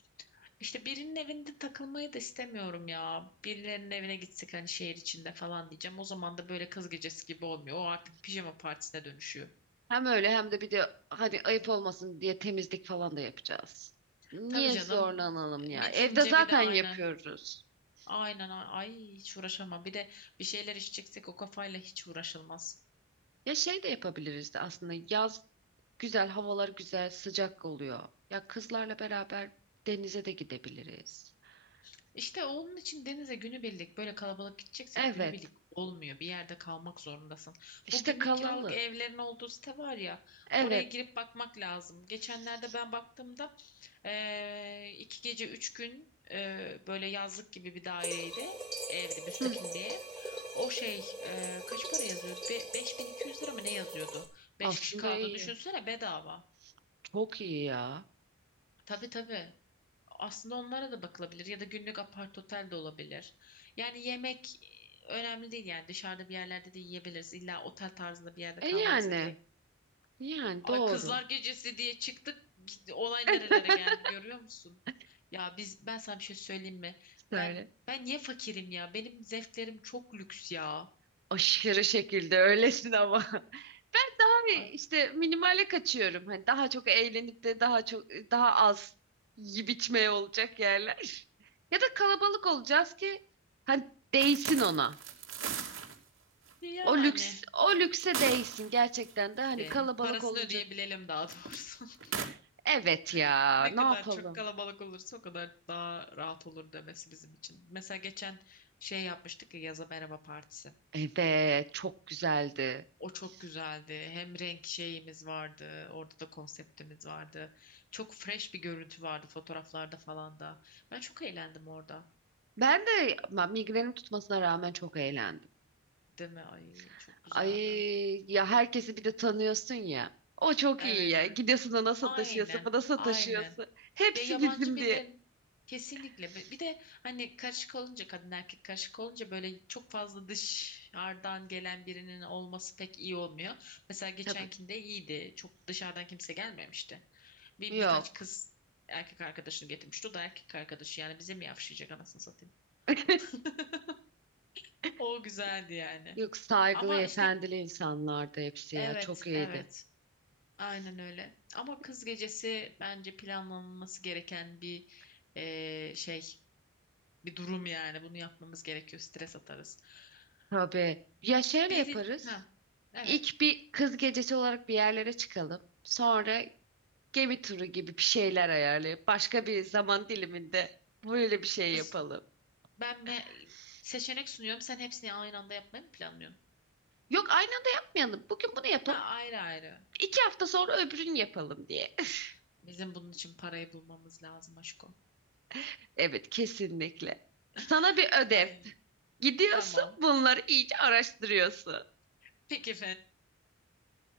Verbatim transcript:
İşte birinin evinde takılmayı da istemiyorum ya. Birilerinin evine gitsek hani şehir içinde falan diyeceğim. O zaman da böyle kız gecesi gibi olmuyor. O artık pijama partisine dönüşüyor. Hem öyle hem de bir de hani ayıp olmasın diye temizlik falan da yapacağız. Tabii Niye canım. zorlanalım ya? Evde Bitince bir de zaten aynen. yapıyoruz. Aynen ay ay, hiç uğraşamam. Bir de bir şeyler içeceksek o kafayla hiç uğraşılmaz. Ya şey de yapabiliriz de aslında yaz güzel, havalar güzel, sıcak oluyor. Ya kızlarla beraber denize de gidebiliriz. İşte onun için denize günübirlik böyle kalabalık gideceksek Evet, günübirlik olmuyor. Bir yerde kalmak zorundasın. Bu işte günlük kiralık kalalım. evlerin olduğu site var ya, oraya Evet, girip bakmak lazım. Geçenlerde ben baktığımda eee, iki gece üç gün eee, böyle yazlık gibi bir daireydi. Evdi, hı, müstakil bir ev. O şey eee, kaç para yazıyordu? Be beş bin iki yüz lira mı ne yazıyordu? Beş kişi aslında kaldığını iyi. düşünsene, bedava. Çok iyi ya. Tabii tabii. Aslında onlara da bakılabilir ya da günlük apart otel de olabilir. Yani yemek e, önemli değil, yani dışarıda bir yerlerde de yiyebiliriz. İlla otel tarzında bir yerde E kalmamıza yani, gerek. yani Ay, doğru. kızlar gecesi diye çıktık. gitti- Olay nerelere geldi görüyor musun? Ya biz, ben sana bir şey söyleyeyim mi? Ben Söyle. ben niye fakirim ya? Benim zevklerim çok lüks ya. Aşırı şekilde öylesin ama. Ben daha bir Ay, işte minimale kaçıyorum. Hani daha çok eğlenip de daha çok daha az yiyip içmeye olacak yerler. Ya da kalabalık olacağız ki hani değsin ona. O lüks yani o lükse değsin gerçekten de hani e, kalabalık parasını olunca ödeyebilelim daha doğrusu. evet ya Ne ne kadar çok yapalım? kalabalık olursa o kadar daha rahat olur demesi bizim için. Mesela geçen şey yapmıştık ya, yaza merhaba partisi. Evet çok güzeldi. O çok güzeldi. Hem renk şeyimiz vardı. Orada da konseptimiz vardı. Çok fresh bir görüntü vardı fotoğraflarda falan da. Ben çok eğlendim orada. Ben de ben migrenim tutmasına rağmen çok eğlendim. Değil mi? Ay, çok Ay güzeldi. ya herkesi bir de tanıyorsun ya. O çok iyi Evet. ya. Gidiyorsun ona sataşıyorsun, Aynen. bana Aynen. sataşıyorsun. Ya Hepsi yabancı bizim diye. biri, kesinlikle. Bir bir de hani karışık olunca, kadın erkek karışık olunca böyle çok fazla dışarıdan gelen birinin olması pek iyi olmuyor. Mesela Tabii. geçenkinde iyiydi. Çok dışarıdan kimse gelmemişti. Bir birkaç Yok. kız erkek arkadaşını getirmişti. O da erkek arkadaşı, yani bize mi yavşayacak anasını satayım. O güzeldi yani. Yok saygılı, Ama işte efendili insanlardı hepsi ya. evet, Çok iyiydi. evet. Aynen öyle. Ama kız gecesi bence planlanması gereken bir eee, şey, bir durum yani. Bunu yapmamız gerekiyor. Stres atarız. Tabii. Ya şöyle Biri, yaparız. ha, evet. İlk bir kız gecesi olarak bir yerlere çıkalım. Sonra gemi turu gibi bir şeyler ayarlayıp başka bir zaman diliminde böyle bir şey Biz, yapalım. ben me- seçenek sunuyorum. Sen hepsini aynı anda yapmayı mı planlıyorsun? Yok aynı anda yapmayalım. Bugün bunu Ha, yapalım. ayrı ayrı. İki hafta sonra öbürünü yapalım diye. Bizim bunun için parayı bulmamız lazım aşko. Evet kesinlikle. Sana bir ödev. Ay, Gidiyorsun tamam. bunları iyice araştırıyorsun. Peki efendim.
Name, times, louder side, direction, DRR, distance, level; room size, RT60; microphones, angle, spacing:
voice 1, 0.3-9.5 14.2-15.3 15.6-17.0 18.1-22.7 31.8-35.5 35.7-48.6 48.9-56.4 58.9-59.5 60.2-69.3 70.6-74.8 75.1-77.6 77.9-80.9 84.5-84.7 96.6-97.4 99.6-102.1 103.6-110.8 113.0-122.0 126.2-127.8 130.8-131.3 132.0-132.7 133.0-133.5 134.1-135.2 135.7-148.4 148.9-152.3 153.2-153.3 153.7-154.0 155.0-156.2 156.7-157.3 158.7-159.8 160.6-166.4 167.2-170.3 171.7-172.4 172.9-173.2 181.7-181.9 182.8-183.5 183.8-186.3 188.9-189.8 192.2-192.4 192.6-194.9 197.5-198.6 199.5-199.9 202.2-202.9, left 4 dB, 45° left, 12 dB, 1.3 m, -41 dB
voice 2, 9.9-13.9 14.3-17.6 23.5-25.4 26.0-29.5 29.9-31.2 35.0-35.3 37.9-38.7 40.5-40.8 49.4-49.6 54.6-55.5 57.1-58.0 68.6-69.3 70.2-71.1 73.3-74.0 77.3-77.7 81.3-88.9 89.4-91.2 91.7-93.2 93.7-93.9 94.1-95.0 96.8-100.6 102.6-104.3 110.9-112.8 122.6-125.4 126.8-127.0 127.3-130.1 130.4-133.4 134.0-135.0 144.3-144.4 147.7-148.0 152.9-153.2 154.8-154.9 156.2-158.9 159.3-159.6 170.5-171.0 171.2-172.2 173.0-175.6 175.8-176.5 177.1-180.7 181.0-182.2 183.7-183.8 187.1-189.0 190.0-192.3 195.5-197.1 197.7-198.5 199.2-201.8, right 5 dB, 55° right, 17 dB, 0.7 m, -30 dB
sound 1, 48.0-54.3, right 2 dB, 5° right, 3.6 m, -40 dB
sound 2, 94.2-96.0 96.5-96.6 97.7-99.1 99.5-99.7 101.2-101.6 102.0-102.3, right 6 dB, 90° right, 2.7 m, -37 dB
13.5 x 8.3 x 6.0 m, 0.37 s
head